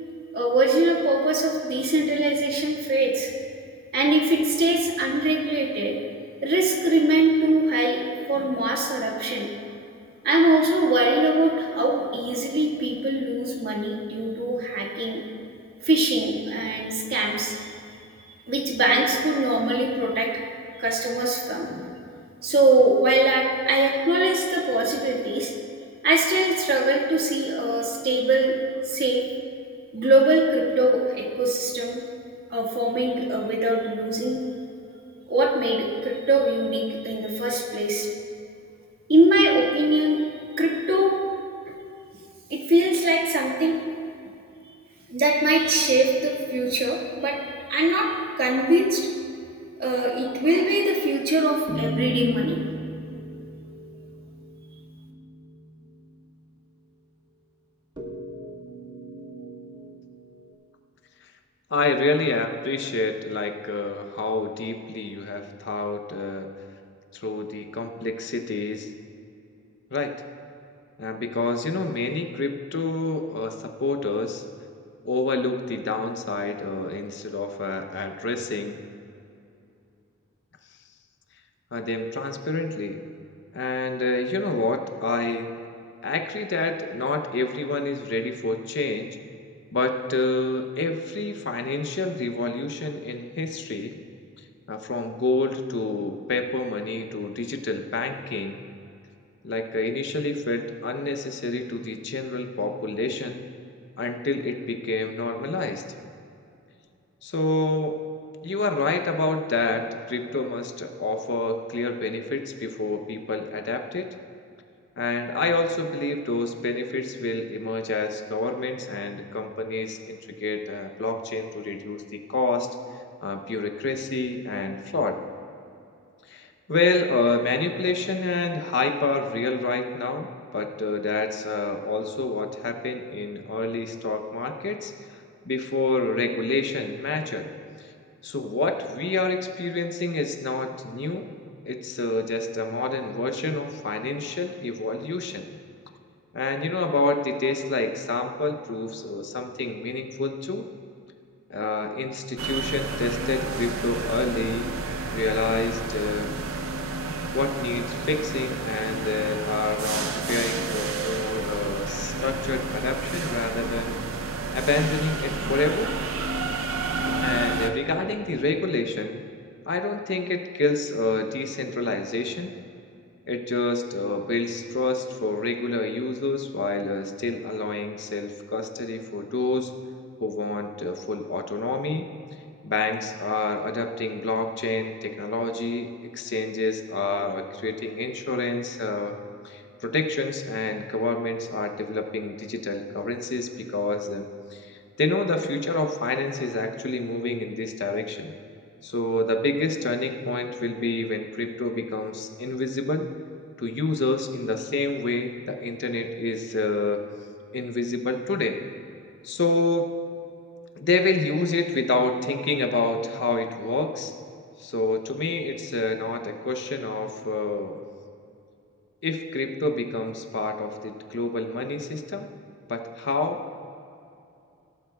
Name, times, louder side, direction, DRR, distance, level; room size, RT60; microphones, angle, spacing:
voice 1, 0.3-3.3 3.9-6.0 6.4-9.5 10.2-15.2 15.8-17.7 18.5-20.3 20.8-21.9 22.4-25.5 26.0-28.6 28.8-29.2 29.9-32.0 32.5-34.4 35.3-38.1 39.1-40.2 40.5-41.1 42.5-43.8 45.1-49.1 49.8-52.6, right 1 dB, 45° right, -1 dB, 1.7 m, -22 dB
sound 1, 45.8-48.5 51.7-56.3 58.0-60.5, equal, 20° right, 1.2 m, -37 dB
voice 2, 61.7-66.5 67.1-68.9 69.9-70.1 71.0-74.4 75.0-78.8 81.7-83.0 83.5-85.5 86.0-89.2 89.7-94.0 94.7-98.6 99.4-103.5 104.0-105.8 107.2-107.9 108.4-114.1 115.0-122.7 123.2-125.2 126.3-130.3 130.5-134.9 135.5-137.5 138.2-141.2 141.6-145.5 146.3-150.7 151.5-154.7 155.1-156.3 157.3-164.0 164.5-165.9 167.2-169.2 169.7-172.5 173.3-179.7 180.2-182.1 182.6-189.2 189.4-198.3 198.8-203.1 203.6-207.0 207.5-208.6 209.2-209.9 210.8-214.1 214.6-217.8 219.0-222.3 222.7-223.6, left 3 dB, 55° left, 6 dB, 0.7 m, -27 dB
sound 2, 152.4-167.7, right 3 dB, 85° right, 0.6 m, -30 dB
18.0 x 12.5 x 2.3 m, 2.6 s
head